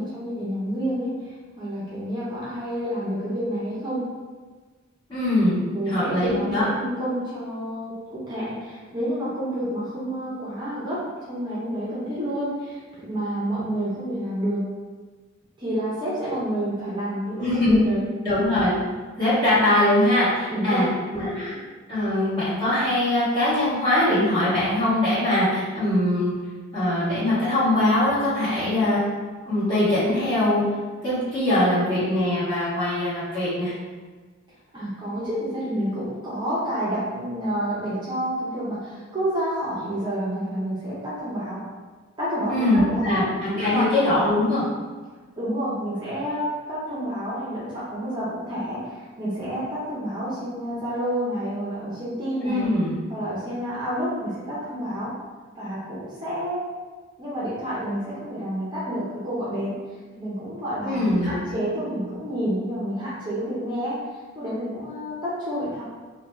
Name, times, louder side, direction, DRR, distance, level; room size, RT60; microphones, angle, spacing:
voice 1, 0.0-4.1 5.7-11.0 11.3-14.6 15.6-18.0 20.5-20.9 34.7-41.6 42.2-43.2 43.5-43.9 45.4-52.7 53.1-55.1 55.6-56.6 57.2-59.8 60.2-64.0 64.4-65.8, equal, 20° right, -9 dB, 0.6 m, -29 dB
voice 2, 5.1-5.6 5.9-6.6 17.4-17.8 18.2-18.7 19.2-21.6 21.9-26.3 26.7-29.0 29.4-30.6 31.0-33.7 42.5-44.6 52.4-52.9 60.8-61.4, left 1 dB, 25° left, -12 dB, 1.3 m, -22 dB
2.5 x 2.2 x 3.1 m, 1.4 s
head